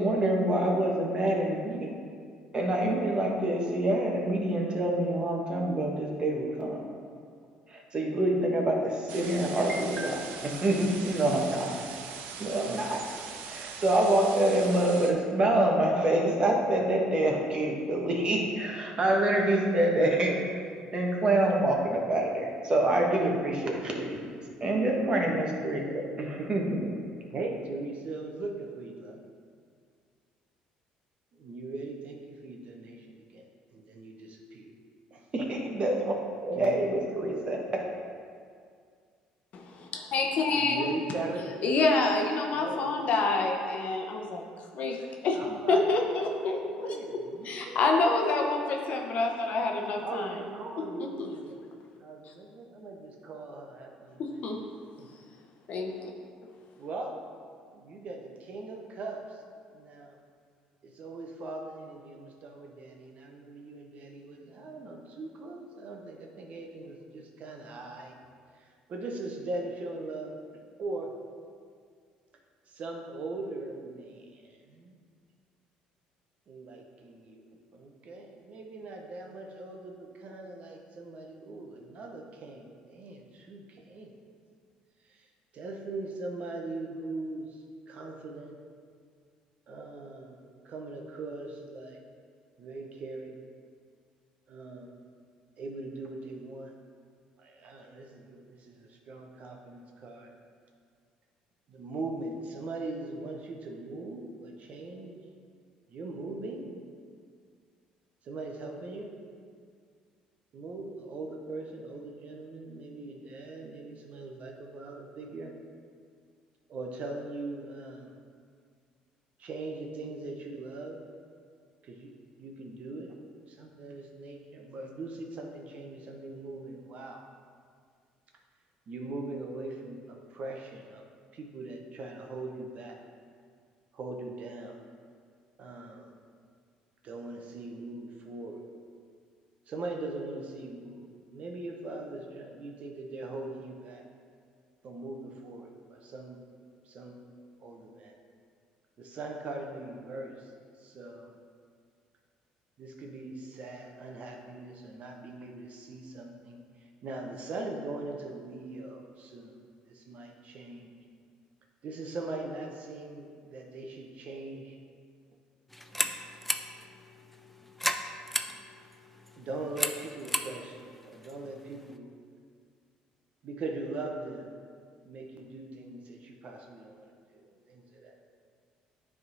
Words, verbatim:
wondering why I wasn't mad at him. And I even like this. See, I had a medium tell me a long time ago this day would come. So you really think I'm about to sit here and argue about it? No, I'm not. No, I'm not. So I walked out in mud with a smile on my face. I said that damn kid to leave. I introduced that day and clown walking up out of there. So I do appreciate you. And good morning, Miss Teresa. Hey, Teresa, I was looking for you, love. You ready? Thank you for your donation again. And then you disappeared. That's what. Hey, Miss Teresa. Hey, King. Yeah, you know, my phone died, and I was like, creak. I know it was at one percent, but I thought I had enough time. I might just call her. Thank you. Well, you got the King of Cups. Now, it's always Father Energy. I'm going to start with Daddy. And I remember you and Daddy was, I don't know, too close? I don't think. I think everything was just kind of high. But this is Daddy showing love for some older man liking you. Okay? Maybe not that much older, but kind of like somebody. Ooh, another king. Man, two kings. Definitely somebody who's confident, um, coming across like very caring, um, able to do what they want. Like, I don't know, this is this is a strong confidence card. The movement. Somebody just wants you to move or change. You're moving. Somebody's helping you move. An older person, older gentleman, maybe your dad, maybe somebody who's like a father figure, or telling you um, change the things that you love because you, you can do it, something of this nature. But I do see something changing, something moving. Wow. You're moving away from oppression of people that try to hold you back, hold you down, um, don't want to see you move forward. Somebody doesn't want to see you move. Maybe your father's trying, you think that they're holding you back from moving forward, or some some older man. The Sun card in the reverse, so this could be sad, unhappiness, or not being able to see something. Now, the Sun is going into Leo soon. This might change. This is somebody not seeing that they should change. Don't let people oppress you. Don't let people, because you love them, make you do things that you possibly don't want to do. Things of that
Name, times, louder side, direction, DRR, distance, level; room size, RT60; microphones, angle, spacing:
voice 1, 0.0-1.9 2.5-6.8 7.7-11.8 12.4-13.0 13.5-20.3 20.9-24.3 24.6-26.9 35.3-36.1 36.4-37.8, right 1 dB, 35° right, 0 dB, 1.3 m, -26 dB
sound 1, 9.1-15.1, right 6 dB, 75° right, 0.6 m, -41 dB
voice 2, 25.0-25.3 27.3-29.2 31.3-33.4 33.7-34.7 35.1-35.2 36.6-36.9 40.5-41.7 42.6-43.1 45.3-45.9 46.6-47.9 50.0-51.6 52.0-54.5 55.0-55.1 56.8-57.2 57.7-59.4 59.7-60.2 60.8-68.1 68.6-70.4 70.8-71.2 72.7-75.0 76.5-77.4 77.7-84.2 85.1-85.3 85.5-88.6 89.7-92.0 92.6-93.4 94.5-95.0 95.6-96.7 97.4-100.3 101.7-105.2 105.9-106.8 108.2-109.2 110.5-115.5 116.7-118.1 119.4-121.0 121.8-122.1 122.4-123.1 123.5-127.2 128.9-131.0 131.3-133.0 133.9-134.8 135.6-136.1 137.0-138.7 139.7-144.1 144.8-146.4 146.9-147.2 147.6-148.2 149.0-150.5 150.8-151.3 152.8-156.6 157.0-159.5 159.9-160.9 161.8-164.8 169.4-172.1 173.4-174.5 175.0-177.1 177.3-177.4 177.7-178.3, right 2 dB, 55° right, 2 dB, 0.9 m, -40 dB
voice 3, 39.5-40.9 41.6-44.4 44.7-45.4 45.7-46.9 47.4-50.3 54.2-54.6 55.7-55.9, left 3 dB, 55° left, 2 dB, 0.9 m, -27 dB
sound 2, 165.7-172.0, left 1 dB, 5° left, 0.4 m, -36 dB
9.3 x 3.6 x 4.0 m, 2.1 s
supercardioid pair, 85°, 3 cm